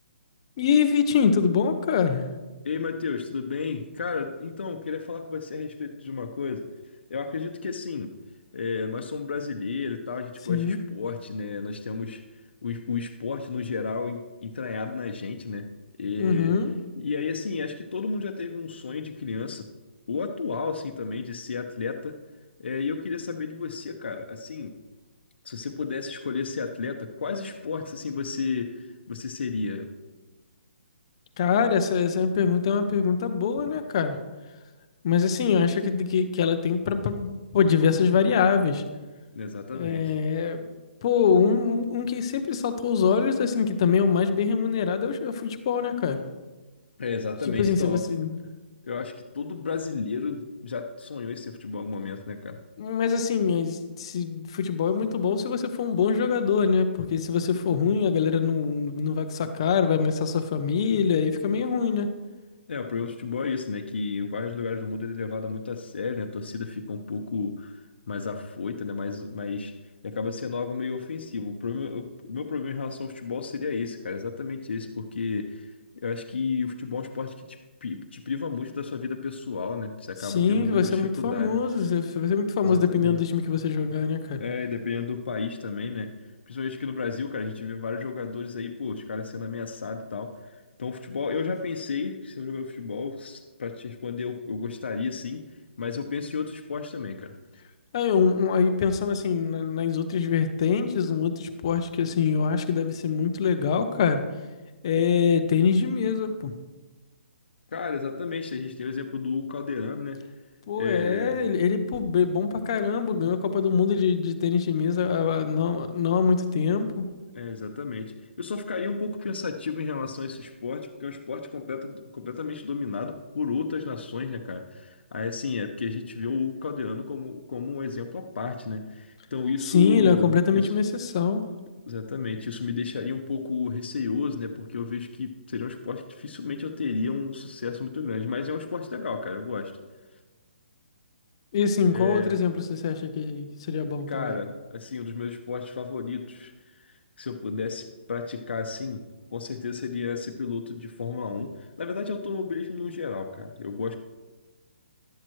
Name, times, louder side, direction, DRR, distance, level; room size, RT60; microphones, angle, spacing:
voice 1, 0.6-2.2 10.5-10.8 16.2-16.7 31.4-34.2 35.0-38.8 39.7-40.6 41.0-46.2 47.5-48.4 52.8-62.1 80.2-84.4 97.9-104.2 104.8-106.5 110.7-117.1 129.7-131.4 141.5-144.4, left 6 dB, 25° left, 8 dB, 0.6 m, -24 dB
voice 2, 2.6-6.6 7.1-8.1 8.5-12.2 12.6-15.7 16.0-16.5 17.0-19.7 20.1-22.1 22.6-24.8 25.4-29.9 39.3-40.2 47.0-48.0 48.8-52.6 62.7-69.7 70.0-81.6 82.6-83.2 84.4-86.1 86.5-95.4 95.8-97.3 107.7-110.2 110.7-111.4 117.3-130.7 131.9-139.7 141.9-142.3 144.1-146.5 146.8-149.0 149.3-153.9, left 5 dB, 65° left, 4 dB, 0.8 m, -32 dB
12.0 x 11.5 x 3.1 m, 1.2 s
hypercardioid pair, 175°, 6 cm